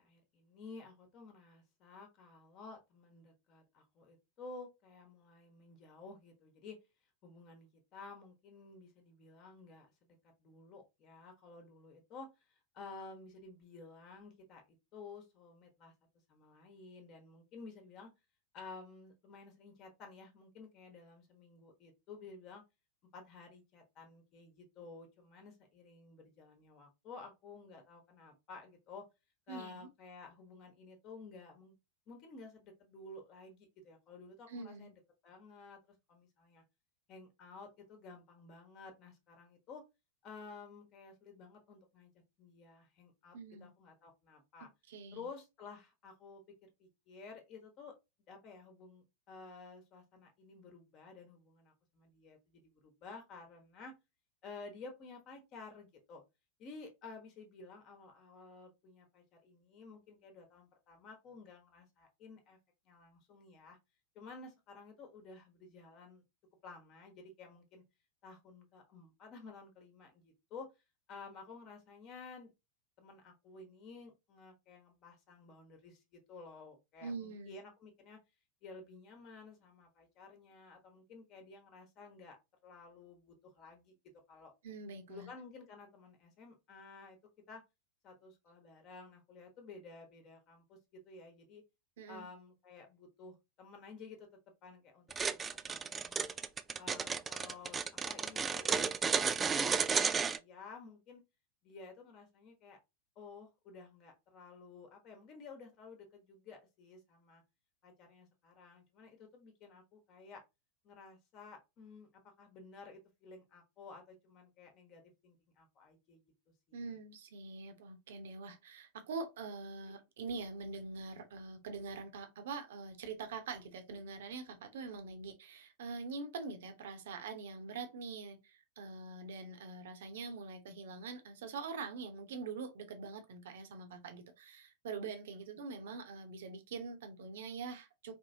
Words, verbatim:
Akhir ini aku tuh ngerasa kalau teman dekat aku itu kayak mulai menjauh gitu. Jadi hubungan kita mungkin bisa dibilang nggak sedekat dulu ya. Kalau dulu itu em, bisa dibilang kita itu soulmate lah satu sama lain dan mungkin bisa dibilang em, lumayan sering chatan ya. Mungkin kayak dalam seminggu itu bisa dibilang empat hari chatan kayak gitu. Cuman seiring berjalannya waktu aku nggak tahu kenapa gitu Eee, Iya, kayak hubungan ini tuh nggak mung mungkin nggak sedekat dulu lagi gitu ya. Kalau dulu tuh aku mmm, ngerasanya deket banget, terus kalau misalnya hangout itu gampang banget. Nah sekarang itu, mmm, kayak sulit banget untuk ngajakin dia hangout gitu, mmm, aku nggak tahu kenapa. oke, Terus setelah aku pikir-pikir, itu tuh apa ya, hubung eee, suasana ini berubah dan hubungan aku sama dia itu jadi berubah karena, eee, dia punya pacar gitu. Jadi, eee, bisa dibilang awal-awal punya pacar ini mungkin kayak dua tahun pertama aku nggak ngerasain efeknya langsung ya. Cuman sekarang itu udah berjalan cukup lama, jadi kayak mungkin tahun keempat apa tahun kelima gitu, mmm, aku ngerasanya temen aku ini nge kayak ngepasang boundaries gitu loh. Kayak mmm, mungkin aku mikirnya dia lebih nyaman sama pacarnya atau mungkin kayak dia ngerasa nggak terlalu butuh lagi gitu kalau mmm, dulu baiklah, kan mungkin karena teman S M A, itu kita satu sekolah bareng. Nah, kuliah tuh beda-beda kampus gitu ya. Jadi, mhm, mmm, kayak butuh temen aja gitu tetepan kayak untuk diajak-ngajak, eee, kalau apa, ini itu gitu. Nah, setelah aku kuliah mungkin dia itu ngerasanya kayak, oh udah nggak terlalu apa ya, mungkin dia udah terlalu deket juga sih sama pacarnya sekarang. Cuman itu tuh bikin aku kayak ngerasa, mmm, apakah benar itu feeling aku atau cuman kayak negative thinking aku aja gitu sih. mmm, sip, oke deh. Wah, aku, eee, ini ya mendengar, eee, kedengaran Kak apa, eee, cerita Kakak gitu ya, kedengarannya Kakak tuh emang lagi, eee, nyimpen gitu ya perasaan yang berat nih, eee, dan, eee, rasanya mulai kehilangan, eee, seseorang yang mungkin dulu deket banget kan Kak ya sama Kakak gitu. Perubahan kayak gitu tuh memang, eee, bisa bikin tentunya ya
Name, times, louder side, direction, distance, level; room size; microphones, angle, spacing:
voice 1, 0.0-6.8 7.2-14.6 14.9-15.9 16.3-18.1 18.5-22.6 23.1-29.1 29.5-31.7 32.1-34.9 35.2-36.6 37.1-39.8 40.2-44.7 45.1-47.9 48.3-53.9 54.4-56.2 56.6-62.6 62.8-63.8 64.1-66.2 66.6-67.8 68.2-72.5 73.0-78.2 78.6-83.9 84.3-84.5 85.1-87.2 87.5-87.6 88.0-91.6 92.1-94.3 94.6-96.3 96.8-101.2 101.6-102.8 103.1-107.4 107.8-110.4 110.8-116.2 116.7-116.9 135.8-136.0, left 4 dB, 35° left, 1.1 m, -53 dB
voice 2, 29.5-29.9 34.5-34.9 43.3-43.7 44.9-45.2 77.0-77.6 84.6-85.3 92.0-92.2 116.7-138.2, right 4 dB, 60° right, 0.9 m, -44 dB
sound 1, 95.1-100.4, right 5 dB, 20° right, 0.3 m, -33 dB
4.6 x 3.1 x 2.7 m
figure-of-eight pair, 90°, 0 cm